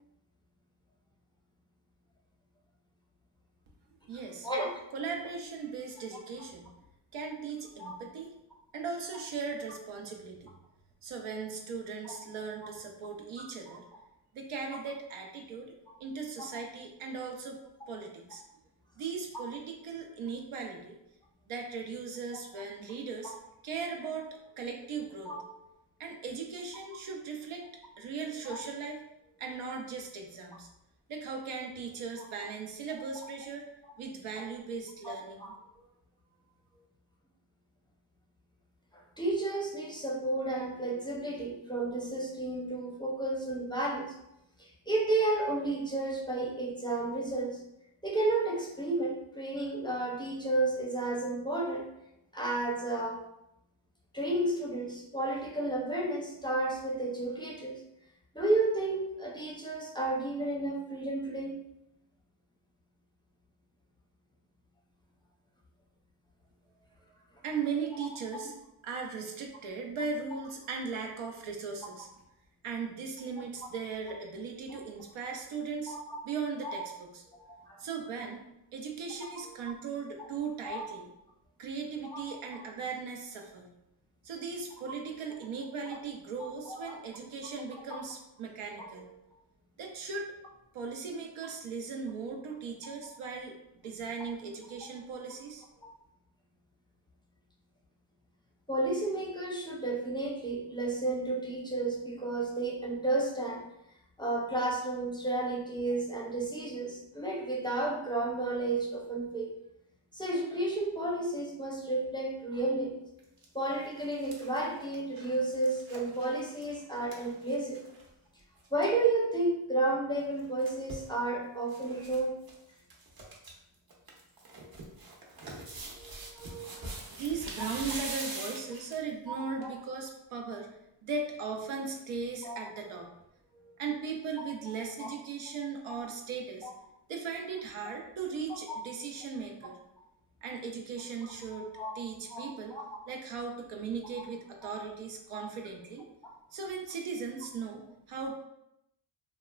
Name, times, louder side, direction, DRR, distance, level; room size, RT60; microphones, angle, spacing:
voice 1, 4.1-4.5 4.9-6.7 7.1-8.3 8.7-10.5 11.0-13.8 14.3-17.6 17.9-18.4 19.0-21.0 21.5-23.3 23.6-25.6 26.0-27.7 28.0-29.0 29.4-30.7 31.1-33.7 34.0-35.9 67.4-68.5 68.8-72.1 72.6-76.0 76.2-77.2 77.8-78.5 78.7-81.1 81.6-83.7 84.2-89.3 89.8-90.3 90.7-93.6 93.8-95.7 125.9-130.7 131.0-133.1 133.5-136.7 137.1-139.7 140.4-141.7 141.9-142.8 143.1-146.1 146.5-148.4, right 5 dB, 80° right, 2 dB, 0.6 m, -38 dB
voice 2, 35.0-35.5 38.9-44.1 44.6-47.6 48.0-51.9 52.3-53.2 54.1-57.8 58.3-61.6 68.3-68.4 74.7-74.8 75.9-76.2 76.6-76.8 77.4-77.8 80.6-80.8 82.1-82.2 86.7-87.0 98.7-103.6 104.2-109.5 110.1-113.0 113.5-117.8 118.7-122.4 125.8-125.9 126.4-126.7 129.3-129.4 129.6-129.7 132.4-132.6 135.0-135.1 136.6-136.7 141.5-141.9 142.3-142.8, right 2 dB, 10° left, -2 dB, 0.5 m, -32 dB
sound 1, 113.2-113.4 113.8-118.1 118.4-118.5 118.6-118.9 120.2-121.1 121.7-122.2 122.4-122.5 122.9-123.5 123.9-129.1 129.6-129.7, right 2 dB, 45° right, 0.7 m, -43 dB
2.8 x 2.1 x 2.3 m, 0.84 s
cardioid pair, 50°, 49 cm